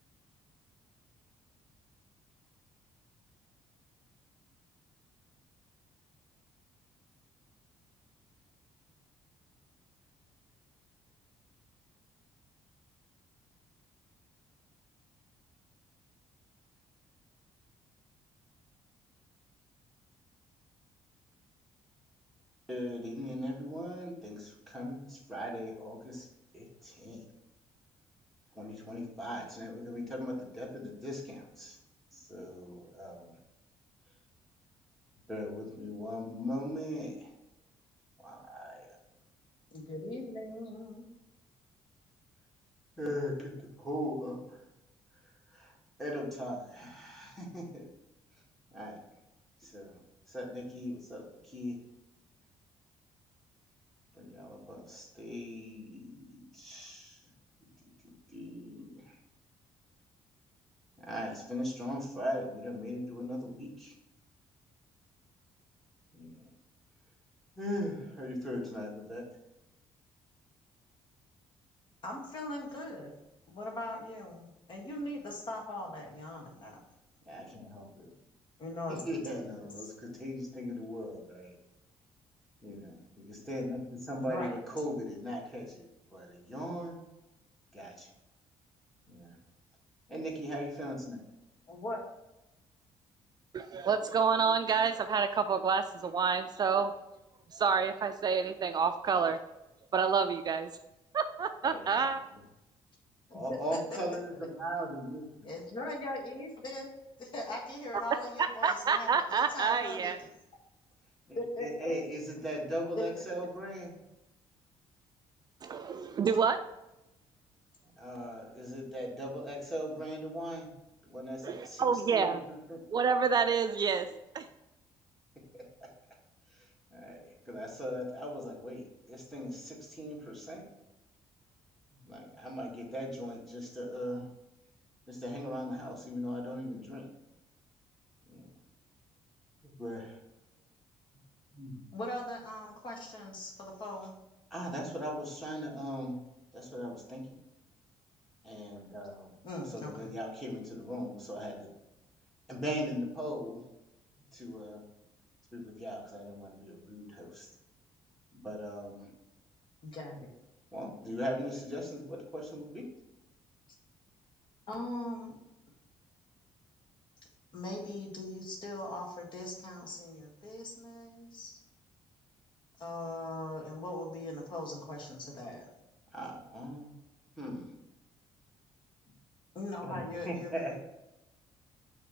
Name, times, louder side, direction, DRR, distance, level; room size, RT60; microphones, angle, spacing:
voice 1, 22.7-26.3 26.5-27.2 28.5-31.8 32.1-33.4 35.3-37.3 38.2-39.0 43.0-44.6 45.5-47.9 48.7-49.0 49.6-50.0 50.3-51.8 54.1-57.3 57.6-57.7 58.0-59.2 61.0-63.9 66.1-66.4 67.6-69.3 77.3-78.1 78.9-81.5 82.6-87.0 87.7-88.1 89.1-89.4 90.1-91.2 101.6-102.1 103.3-105.5 111.3-114.0 118.0-120.7 121.0-121.8 122.1-122.4 122.7-122.8 125.5-125.9 126.5-130.6 132.0-134.3 135.1-137.1 138.3-138.5 139.6-140.2 141.5-141.8 144.5-146.2 146.5-147.4 148.4-149.3 149.7-151.7 152.5-153.6 154.3-154.8 155.5-157.5 158.3-159.1 160.7-162.9 176.1-176.9 177.4-177.7 179.8-180.8, equal, ahead, -3 dB, 2.1 m, -39 dB
voice 2, 39.7-41.1 72.0-73.1 73.5-76.8 78.6-79.0 79.3-79.7 84.3-84.6 91.7-92.0 103.3-103.6 104.1-104.2 105.4-106.9 107.2-110.1 111.3-111.9 113.1-113.2 141.9-144.2 149.4-150.1 159.8-160.3 164.7-165.4 167.5-171.6 172.8-175.7 179.5-180.8, left 1 dB, 50° left, 0 dB, 1.7 m, -40 dB
voice 3, 93.5-96.9 97.5-99.4 99.9-100.7 101.1-102.2 108.4-110.2 115.6-116.6 121.4-122.4 122.9-124.1 124.3-124.5, right 6 dB, 40° right, 9 dB, 0.4 m, -28 dB
5.6 x 3.4 x 5.5 m, 0.92 s
cardioid pair, 85°, 10 cm